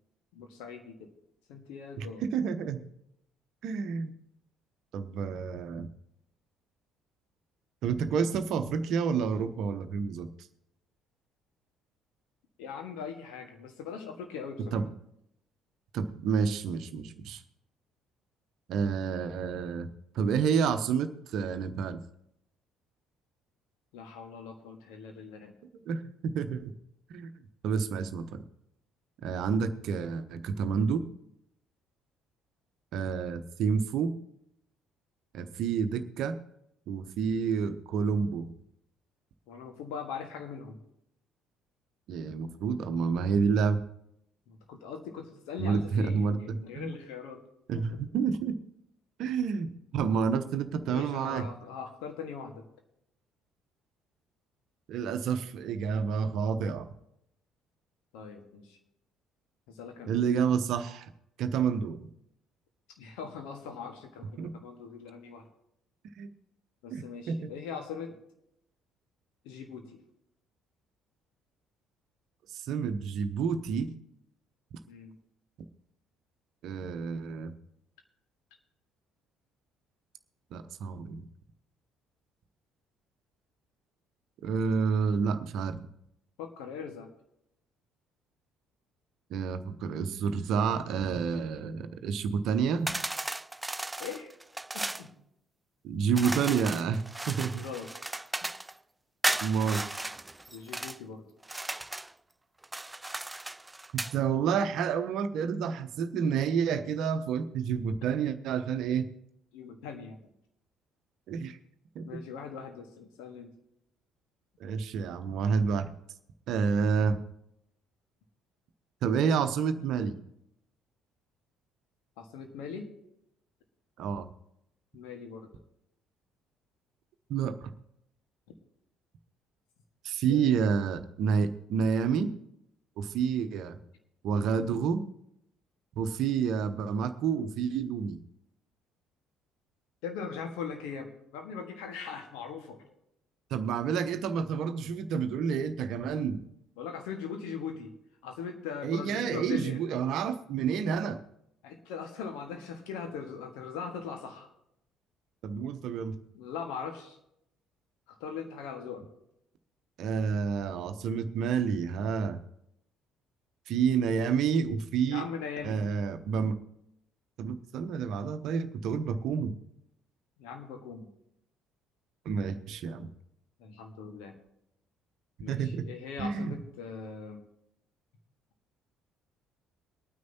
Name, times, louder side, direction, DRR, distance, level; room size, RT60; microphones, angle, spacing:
voice 1, 0.3-1.1 1.5-2.2 12.6-14.8 23.9-25.5 39.5-40.8 44.5-47.4 47.7-48.0 50.8-52.7 58.1-58.8 59.7-60.1 63.0-65.5 66.8-68.2 69.4-70.0 74.9-75.1 86.4-87.1 94.0-94.3 94.7-95.1 97.5-97.9 99.6-99.7 100.5-101.3 109.5-110.2 112.0-113.5 122.2-122.9 124.9-125.5 130.3-130.8 140.0-142.8 146.8-147.9 148.2-149.8 151.6-154.5 156.3-157.2 158.1-159.1 165.0-165.8 170.4-171.1 173.6-174.3 175.4-177.4, left 6 dB, 70° left, 5 dB, 1.5 m, -40 dB
voice 2, 2.3-2.8 3.6-4.1 4.9-5.9 7.8-10.3 14.7-14.9 15.9-17.4 18.7-22.0 25.9-26.7 27.1-27.3 27.6-28.4 29.2-31.0 32.9-34.2 35.3-36.4 36.9-38.5 42.1-43.8 45.6-46.9 47.7-48.6 49.2-51.4 54.9-56.9 60.0-61.1 61.4-62.1 64.4-64.5 66.2-66.3 66.9-67.5 72.5-74.0 76.6-77.5 80.5-81.3 84.4-85.8 89.3-92.9 95.8-97.6 99.4-99.8 103.9-109.1 111.3-111.6 111.9-112.0 114.6-115.9 116.5-117.2 119.0-120.2 124.0-124.3 127.3-127.7 130.0-132.3 133.0-133.8 134.2-135.0 136.0-138.2 143.5-146.4 148.8-151.2 155.4-156.2 160.0-162.4 163.7-165.3 165.6-166.6 167.4-169.5 172.2-173.1 175.5-175.9 176.2-176.6, right 6 dB, 60° right, 10 dB, 0.8 m, -29 dB
sound 1, 92.9-95.1 96.1-98.7 99.2-101.0 101.4-102.1 102.6-104.2, right 2 dB, 15° right, 0.3 m, -35 dB
23.0 x 9.4 x 2.9 m, 0.79 s
figure-of-eight pair, 50°, 0 cm